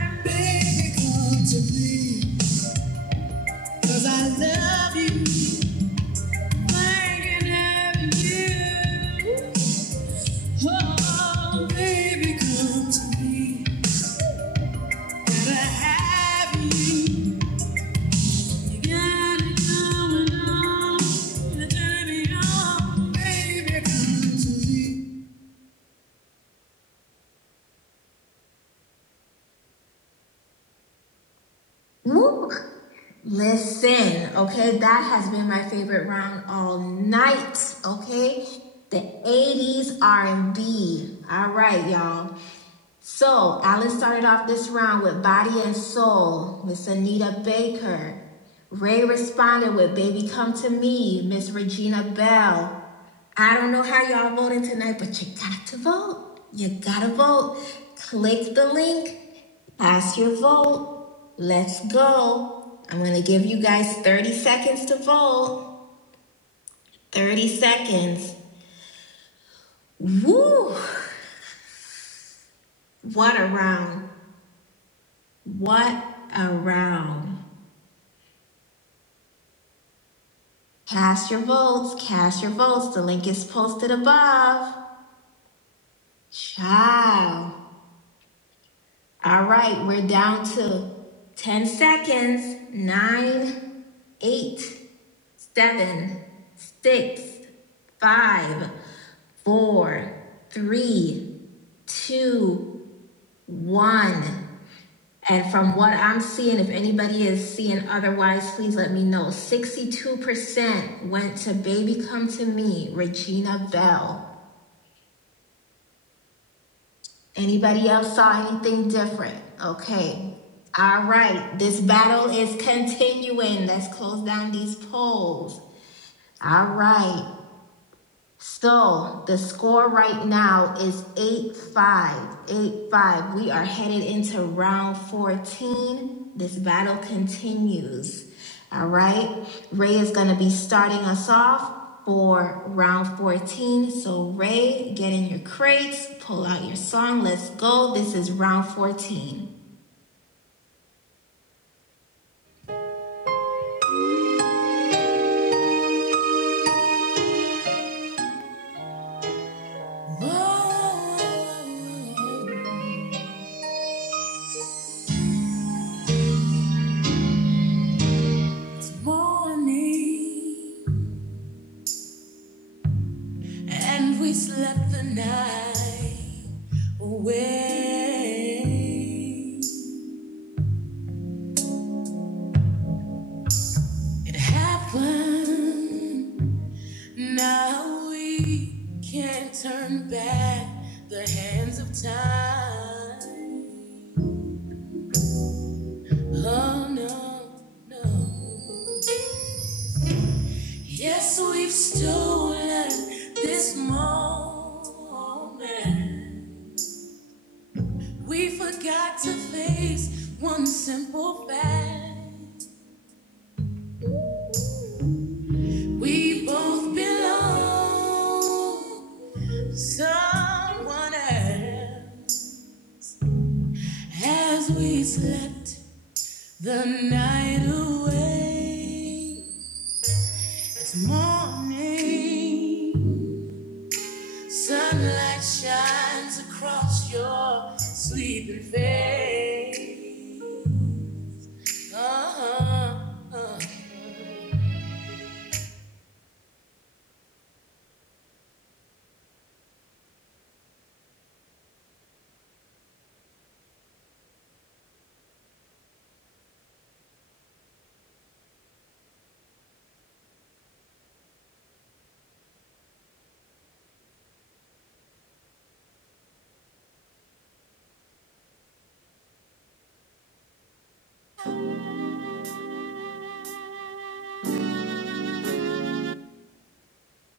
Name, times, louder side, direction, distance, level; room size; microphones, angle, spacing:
voice 1, 0.0-25.0 152.7-212.9 213.6-225.8 226.2-245.7, right 2 dB, 45° right, 1.0 m, -25 dB
voice 2, 32.0-32.6 33.2-38.6 38.9-42.6 43.1-48.2 48.7-52.7 53.4-56.2 56.5-59.1 59.8-60.8 61.4-62.4 62.9-65.5 67.1-68.3 68.8-69.1 70.0-72.2 73.0-74.0 75.5-76.0 76.3-77.4 80.9-84.7 86.3-87.5 89.2-90.8 91.4-93.6 94.2-94.7 95.6-96.1 96.8-97.1 98.0-99.1 99.5-100.1 100.5-101.2 101.9-102.6 103.5-104.4 104.7-104.8 105.2-114.2 117.3-120.3 120.7-125.6 125.9-126.1 126.4-127.2 128.4-136.1 136.4-141.7 142.1-149.4, left 3 dB, 75° left, 1.2 m, -21 dB
voice 3, 271.4-276.1, right 5 dB, 80° right, 0.6 m, -30 dB
15.5 x 9.1 x 7.1 m
head